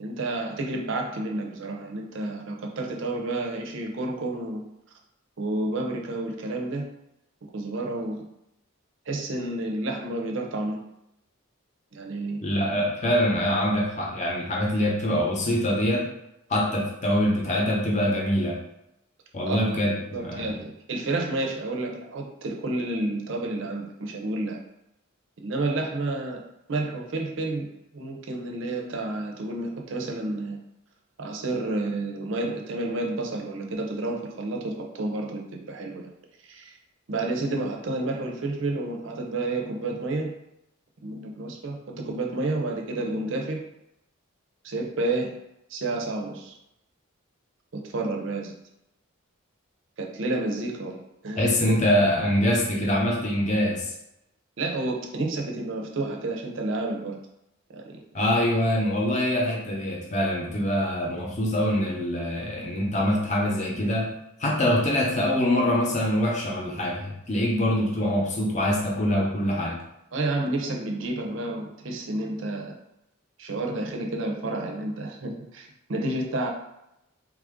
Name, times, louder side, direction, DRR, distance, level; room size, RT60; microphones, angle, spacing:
voice 1, 0.0-4.6 5.4-6.9 7.5-8.2 9.1-10.8 11.9-12.4 19.5-19.8 20.1-24.6 25.4-26.4 26.7-27.7 27.9-30.6 31.2-36.1 36.4-36.7 37.1-40.3 41.0-43.6 44.6-45.4 45.7-46.6 47.7-48.5 50.0-51.4 54.6-57.2 57.7-58.0 70.1-72.7 73.4-76.5, right 2 dB, 65° right, 1 dB, 0.5 m, -30 dB
voice 2, 12.4-16.0 16.5-18.6 19.3-20.5 51.4-53.9 58.1-64.1 64.4-69.7, left 1 dB, 35° left, -3 dB, 0.7 m, -24 dB
3.3 x 2.4 x 3.6 m, 0.85 s
head